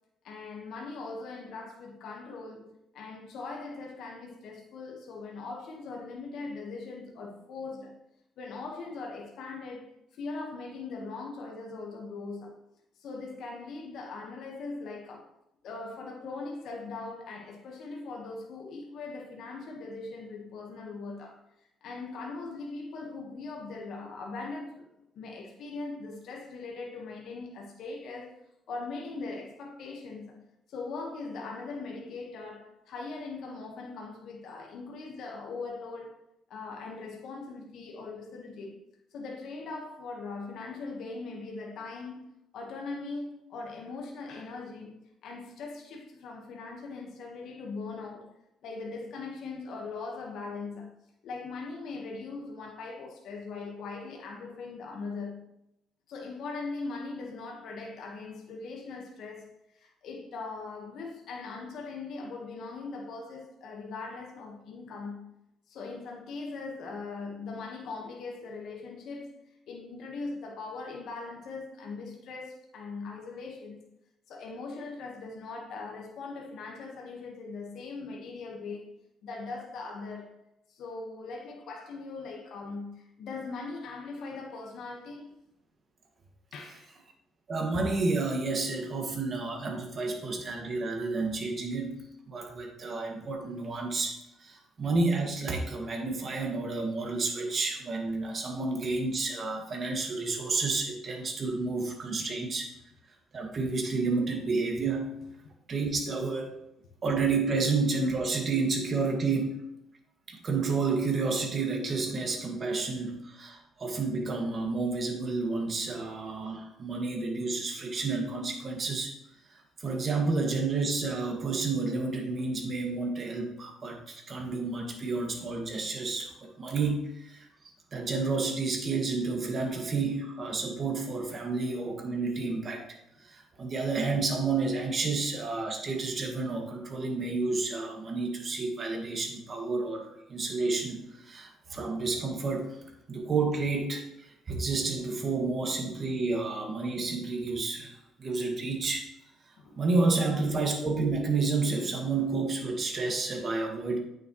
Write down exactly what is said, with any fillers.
And money also interacts with control, and choice itself can be stressful. So when options are limited, decisions are forced. When options are expanded, fear of making the wrong choices also grows up. So this can lead the analysis like uh, uh, for the chronic self-doubt, and especially for those who equate the financial decisions with personal worth. And conversely, people who grew up their uh, abundance may experience the stress related to maintaining a status or meeting their expectations. So, work is the another medicator. Higher income often comes with uh, increased uh, overload uh, and responsibility or visibility. So, the trade off for uh, financial gain may be the time, autonomy, or emotional energy, and stress shifts from financial instability to burnout, like the disconnections or loss of balance. Like money may reduce one type of stress while quietly amplifying the another. So importantly, money does not protect against relational stress. It uh, gives an uncertainty about belonging the persist uh, regardless of income. So in some cases, uh, the money complicates the relationships. It introduces the power imbalances and mistrust and isolations. So emotional trust does not uh, respond to financial solutions in the same material way that does the other. So let me question you like um, does money amplify the personality? Uh, money, uh, yes, it often uh, amplifies personality rather than changing it, but with uh, important nuance. Money acts like a magnifier, not a model switch. When uh, someone gains uh, financial resources, it tends to remove constraints that previously limited behavior. Traits that were already present: generosity, insecurity, control, curiosity, recklessness, compassion often become uh, more visible once uh, money reduces friction and consequences. For example, a generous uh, person with limited means may want to help but can't do much beyond small gestures. With money, that generosity scales into philanthropy, uh, support for family, or community impact. On the other hand, someone is anxious, uh, status driven, or controlling may use uh, money to seek validation, power, or insulation from discomfort. The core trait existed before. More simply, uh, money simply gives gives it reach. Money also amplifies coping mechanisms. If someone copes with stress by avoiding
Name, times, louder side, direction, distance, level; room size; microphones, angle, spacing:
voice 1, 0.2-8.0 8.4-12.5 13.0-15.3 15.6-21.4 21.8-24.9 25.1-28.4 28.7-36.2 36.5-38.8 39.1-42.2 42.5-44.9 45.2-48.3 48.6-50.9 51.2-55.4 56.1-65.3 65.7-69.4 69.7-73.8 74.3-78.9 79.2-80.4 80.7-85.3 86.5-86.9 116.3-116.4 149.6-149.8, left 3 dB, 70° left, 1.3 m, -40 dB
voice 2, 87.5-102.7 103.3-105.2 105.7-106.5 107.0-109.6 110.3-119.1 119.5-127.5 127.9-132.9 133.2-142.8 143.1-149.1 149.8-154.0, right 3 dB, 40° right, 1.9 m, -30 dB
8.8 x 6.7 x 3.1 m
cardioid pair, 105°, 0 cm